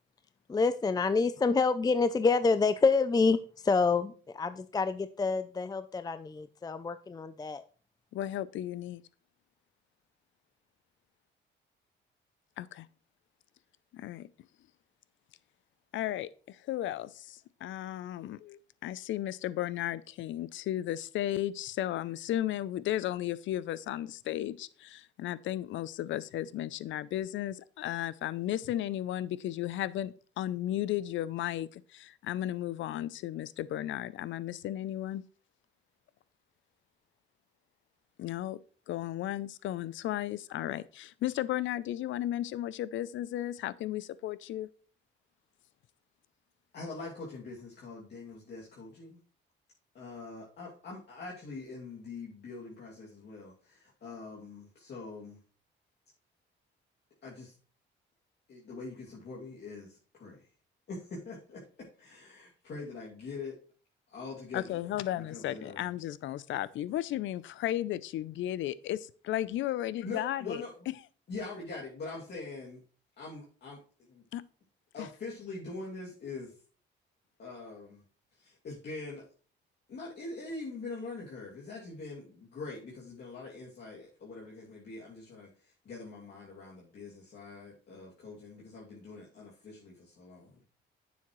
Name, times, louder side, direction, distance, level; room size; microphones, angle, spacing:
voice 1, 0.5-3.4 3.6-7.6, left 4 dB, 20° left, 0.5 m, -27 dB
voice 2, 8.1-9.0 12.6-12.9 13.9-14.3 15.9-35.2 38.2-38.6 38.9-44.7 64.5-70.6 74.3-74.4 75.0-75.1, left 13 dB, 75° left, 0.5 m, -34 dB
voice 3, 46.7-49.2 49.9-55.4 57.2-57.5 58.5-60.5 60.9-63.6 64.1-64.8 65.1-65.8 70.0-70.7 71.3-72.8 73.2-74.2 74.9-76.5 77.4-78.0 78.3-79.2 79.9-90.6, left 3 dB, 60° left, 2.6 m, -43 dB
9.8 x 7.1 x 3.1 m
cardioid pair, 90°, 20 cm